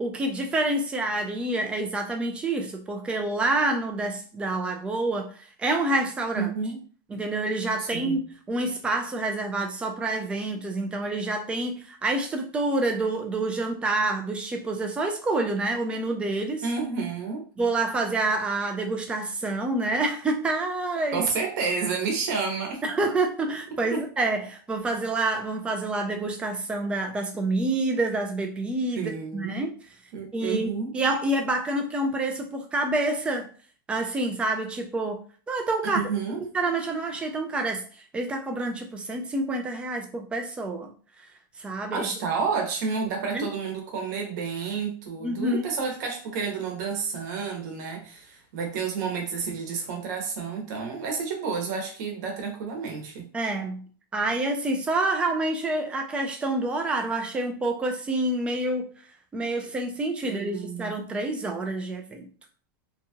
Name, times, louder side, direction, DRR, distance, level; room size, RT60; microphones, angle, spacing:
voice 1, 0.0-6.5 7.1-8.2 8.5-16.6 17.6-21.3 22.8-29.7 30.3-30.7 30.9-33.5 33.9-35.2 35.5-36.0 36.5-37.8 38.1-40.9 41.2-41.3 41.6-42.1 43.3-43.5 45.2-45.6 53.3-53.8 54.1-58.9 59.3-62.3, right 2 dB, 10° right, 3 dB, 0.3 m, -27 dB
voice 2, 6.4-6.8 7.8-8.2 16.6-17.5 21.1-22.8 23.9-24.0 29.0-29.7 30.1-30.9 35.9-36.4 41.9-53.3 60.2-61.0, right 5 dB, 50° right, 2 dB, 0.9 m, -30 dB
2.8 x 2.3 x 2.8 m, 0.41 s
supercardioid pair, 165°, 12 cm